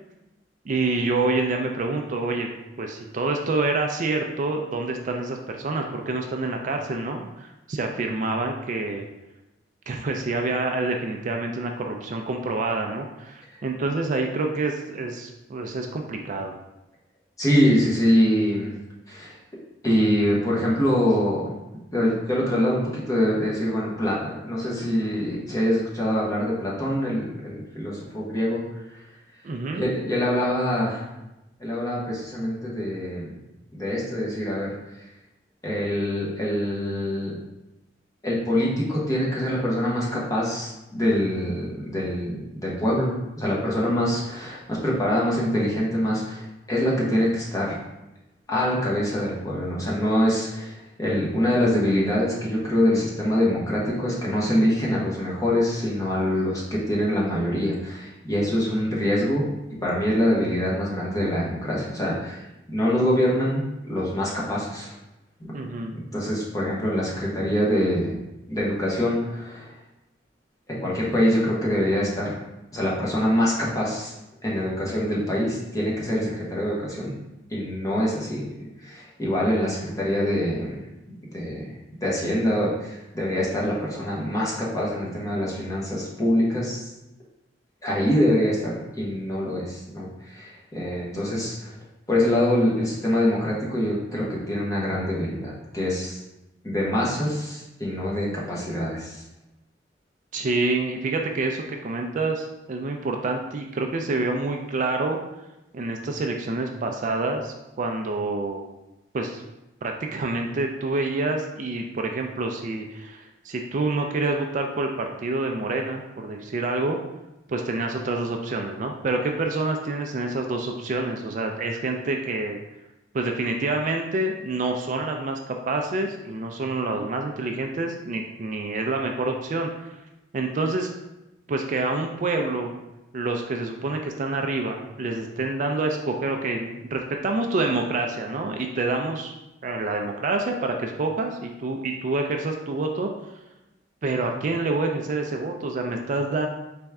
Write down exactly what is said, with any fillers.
Y yo hoy en día me pregunto, oye, pues si todo esto era cierto, ¿dónde están esas personas? ¿Por qué no están en la cárcel, no? Se afirmaban que, que pues sí había definitivamente una corrupción comprobada, ¿no? Entonces ahí creo que es, es, pues es complicado. Sí, sí, sí. Y, por ejemplo, eh, yo lo traslado un poquito de, de decir, bueno, Pla- no sé si, si hayas escuchado hablar de Platón, el, el filósofo griego, Ujú, y él, y él hablaba, él hablaba precisamente de, de esto, de decir, a ver, el, el, el político tiene que ser la persona más capaz del, del, del pueblo, o sea, la persona más, más preparada, más inteligente, más, es la que tiene que estar a la cabeza del pueblo, ¿no? O sea, no es el- una de las debilidades que yo creo del sistema democrático es que no se eligen a los mejores, sino a los que tienen la mayoría. Y eso es un riesgo y para mí es la debilidad más grande de la democracia. O sea, no nos gobiernan los más capaces, ¿no? ujú. Entonces, por ejemplo, en la Secretaría de, de Educación, en cualquier país yo creo que debería estar, o sea, la persona más capaz en educación del país tiene que ser el secretario de Educación y no es así. Igual en la Secretaría de, de, de Hacienda debería estar la persona más capaz en el tema de las finanzas públicas, ahí debería estar y no lo es, ¿no? Eh, entonces, por ese lado, el, el sistema democrático yo creo que tiene una gran debilidad, que es de masas y no de capacidades. Sí, y fíjate que eso que comentas es muy importante y creo que se vio muy claro en estas elecciones pasadas cuando pues prácticamente tú veías y por ejemplo si, si tú no querías votar por el partido de Morena, por decir algo, pues tenías otras dos opciones, ¿no? Pero ¿qué personas tienes en esas dos opciones? O sea, es gente que pues definitivamente no son las más capaces y no son las más inteligentes ni, ni es la mejor opción. Entonces, pues que a un pueblo, los que se supone que están arriba, les estén dando a escoger, ok, respetamos tu democracia, ¿no? Y te damos eh, la democracia para que escojas y tú, y tú ejerzas tu voto, pero ¿a quién le voy a ejercer ese voto? O sea, me estás dando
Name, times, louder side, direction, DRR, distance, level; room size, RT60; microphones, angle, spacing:
voice 1, 0.7-2.5 2.8-9.1 9.9-16.5 29.4-29.9 65.5-65.9 100.3-105.2 105.7-108.7 109.1-109.4 109.8-117.0 117.5-122.6 123.1-130.0 130.3-130.9 131.5-132.7 133.1-139.3 139.6-143.1 144.0-146.5, right 2 dB, 45° right, 3 dB, 0.4 m, -27 dB
voice 2, 17.4-18.7 19.1-19.4 19.8-21.5 21.9-28.6 28.9-29.0 29.8-31.1 31.6-33.4 33.7-34.7 35.6-37.3 38.2-47.8 48.5-59.4 59.8-64.9 65.9-68.2 68.5-69.7 70.7-72.3 72.7-74.1 74.4-77.1 77.5-80.9 81.3-81.7 82.0-86.9 87.8-91.7 92.1-96.2 96.6-99.2, equal, 20° left, -5 dB, 1.1 m, -24 dB
4.2 x 3.4 x 3.5 m, 0.95 s
head